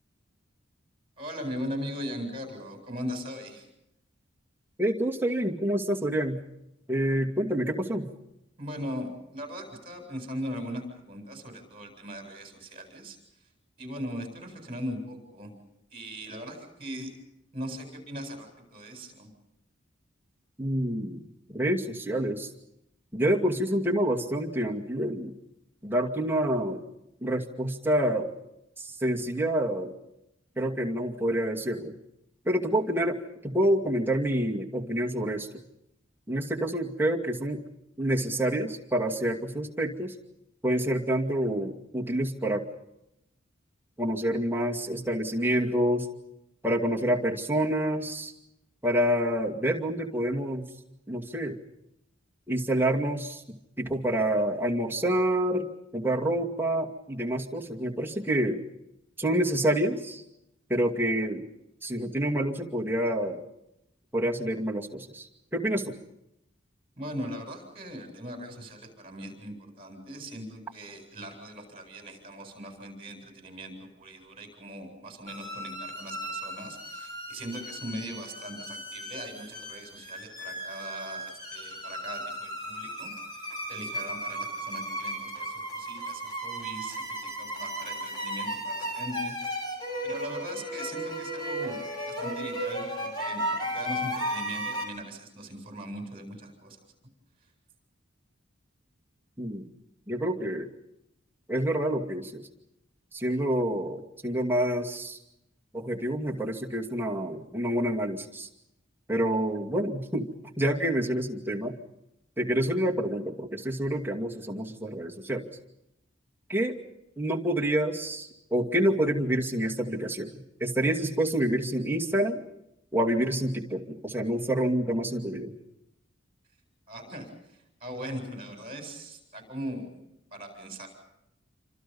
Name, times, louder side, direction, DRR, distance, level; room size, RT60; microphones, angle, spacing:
voice 1, 1.2-3.7 8.6-13.2 13.8-15.5 15.9-17.1 17.5-19.3 67.0-89.3 90.0-91.8 92.1-96.8 126.9-130.0 130.3-130.9, equal, 25° right, 3 dB, 7.7 m, -39 dB
voice 2, 4.8-6.4 6.9-8.1 20.6-22.5 23.1-25.3 25.8-26.8 27.2-28.3 28.8-29.9 30.6-32.0 32.4-35.5 36.3-37.6 38.0-40.1 40.6-42.6 44.0-46.1 46.6-48.3 48.8-50.6 51.1-51.6 52.5-55.7 55.9-58.6 59.2-60.2 60.7-61.4 61.8-63.4 64.1-66.0 99.4-99.6 100.1-100.7 101.5-102.5 103.1-105.2 105.7-108.5 109.1-110.3 110.6-111.8 112.4-115.5 116.5-116.7 117.2-122.4 122.9-125.5, right 1 dB, 10° right, -2 dB, 2.3 m, -28 dB
sound 1, 75.3-94.8, equal, 20° left, 6.3 m, -35 dB
28.5 x 26.5 x 5.6 m, 0.86 s
head